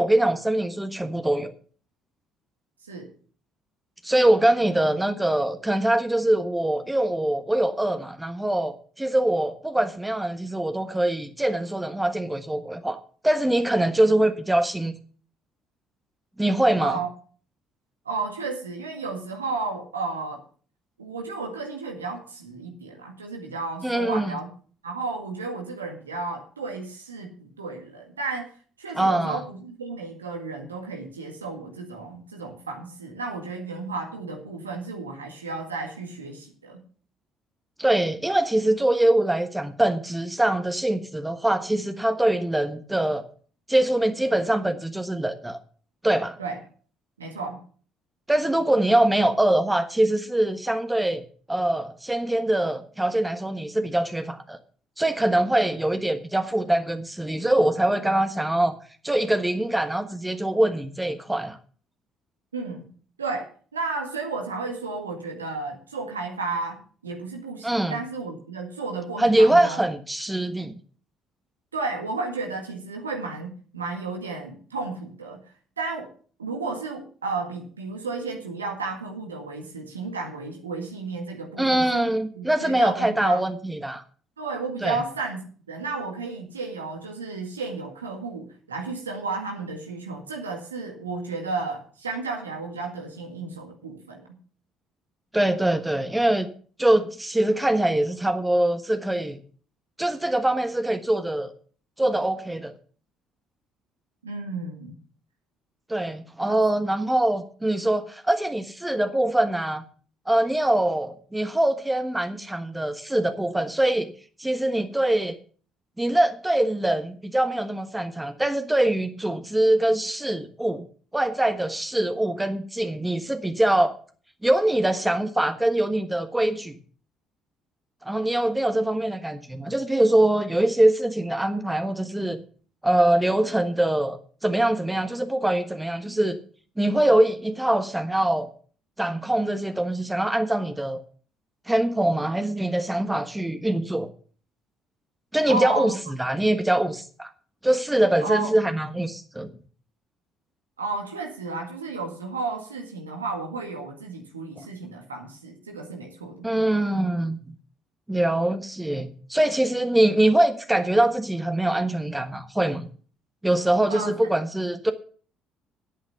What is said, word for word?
我跟你讲，我生命灵数是全部都有。是。所以我跟你的那个可能差距就是我，因为我我有二嘛，然后其实我不管什么样的人，其实我都可以见人说人话，见鬼说鬼话。但是你可能就是会比较辛苦，你会吗？哦，哦，确实，因为有时候呃，我觉得我个性却比较直一点啦，就是比较说话比较，嗯、然后我觉得我这个人比较对事不对人，但。确实有时候不是说每一个人都可以接受我这种这种方式，那我觉得圆滑度的部分是我还需要再去学习的。对，因为其实做业务来讲，本质上的性质的话，其实它对人的接触面基本上本质就是人了，对吧？对，没错。但是如果你又没有二的话，其实是相对呃先天的条件来说，你是比较缺乏的。所以可能会有一点比较负担跟吃力，所以我才会刚刚想要就一个灵感，然后直接就问你这一块啊。嗯，对，那所以我才会说，我觉得做开发也不是不行，嗯、但是我觉得做的过程也会很吃力。对，我会觉得其实会蛮蛮有点痛苦的，但如果是呃比比如说一些主要大客户的维持情感维维系面这个部分，嗯，那是没有太大问题的。对，我比较擅长的，那我可以借由就是现有客户来去深挖他们的需求，这个是我觉得相较起来我比较得心应手的部分啊。对对对，因为就其实看起来也是差不多是可以，就是这个方面是可以做的做的 OK 的。嗯，对哦，然后你说，而且你四的部分呢、啊？呃，你有你后天蛮强的四的部分，所以其实你对你认对人比较没有那么擅长，但是对于组织跟事物外在的事物跟境，你是比较有你的想法跟有你的规矩，然后你有你有这方面的感觉吗？就是譬如说有一些事情的安排，或者是呃流程的怎么样怎么样，就是不管于怎么样，就是你会有一一套想要掌控这些东西，想要按照你的 tempo 吗？还是你的想法去运作？就你比较务实啦， oh. 你也比较务实啦。就四的本身是还蛮务实的。哦，确实啦，就是有时候事情的话，我会有我自己处理事情的方式，这个是没错的。嗯，了解。所以其实你你会感觉到自己很没有安全感吗？会吗？有时候就是不管是对。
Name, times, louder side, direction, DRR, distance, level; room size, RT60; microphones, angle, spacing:
voice 1, 0.0-1.5 4.0-13.0 13.2-14.9 16.4-17.0 23.8-24.3 29.0-29.4 37.8-43.3 43.7-45.6 46.0-46.4 48.3-51.2 51.5-54.6 55.0-58.7 59.0-61.6 67.6-68.0 69.2-70.7 81.6-84.0 84.8-85.0 95.3-96.5 96.8-99.4 100.0-101.5 102.0-102.7 105.9-109.8 110.3-114.1 114.4-115.3 116.0-120.8 121.1-123.9 124.4-126.7 128.0-132.4 132.8-136.4 136.8-138.5 139.0-141.0 141.7-144.1 145.3-145.9 146.2-147.3 147.6-149.5 156.4-157.5 158.1-162.9 163.4-164.9, right 1 dB, 10° right, 8 dB, 1.3 m, -23 dB
voice 2, 18.1-20.4 21.0-24.5 24.8-28.5 28.8-36.8 46.4-46.6 47.2-47.6 62.5-62.8 63.2-69.8 71.7-75.4 75.8-76.1 76.4-83.4 84.4-85.4 85.7-94.2 104.2-105.0 106.5-106.6 145.5-146.0 148.2-148.5 150.8-156.5 163.9-164.3, right 3 dB, 90° right, 2 dB, 1.9 m, -33 dB
10.0 x 8.8 x 6.7 m, 0.43 s
hypercardioid pair, 50°, 0 cm